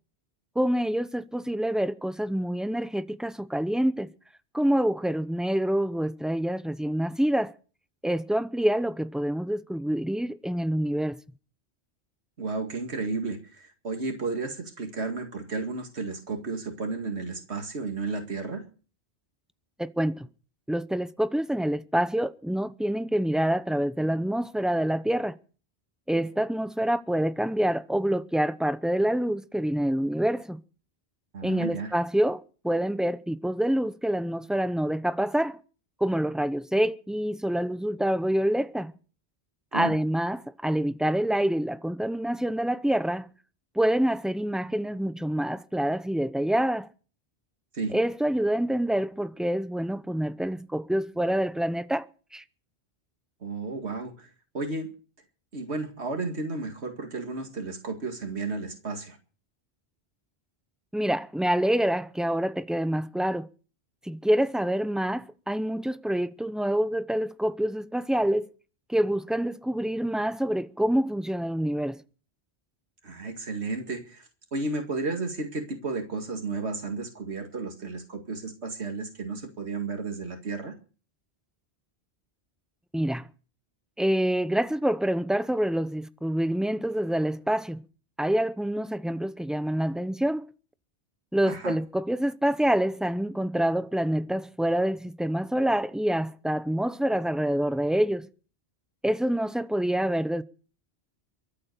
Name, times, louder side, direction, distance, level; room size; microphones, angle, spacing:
voice 1, 0.5-4.1 4.5-7.5 8.0-11.2 19.8-20.3 20.7-25.3 26.1-30.6 31.4-35.6 36.0-38.9 39.7-43.3 43.7-46.9 47.9-52.1 52.3-52.4 60.9-63.5 64.0-68.5 68.9-72.0 82.9-83.3 84.0-87.8 88.2-90.4 91.3-98.3 99.0-100.4, right 1 dB, ahead, 0.7 m, -26 dB
voice 2, 12.4-18.6 31.3-31.9 39.7-39.9 47.7-48.0 53.4-54.3 54.5-54.9 55.5-59.2 73.0-80.8 91.4-91.8, right 3 dB, 90° right, 2.4 m, -33 dB
23.5 x 8.5 x 6.7 m
omnidirectional pair, 1.1 m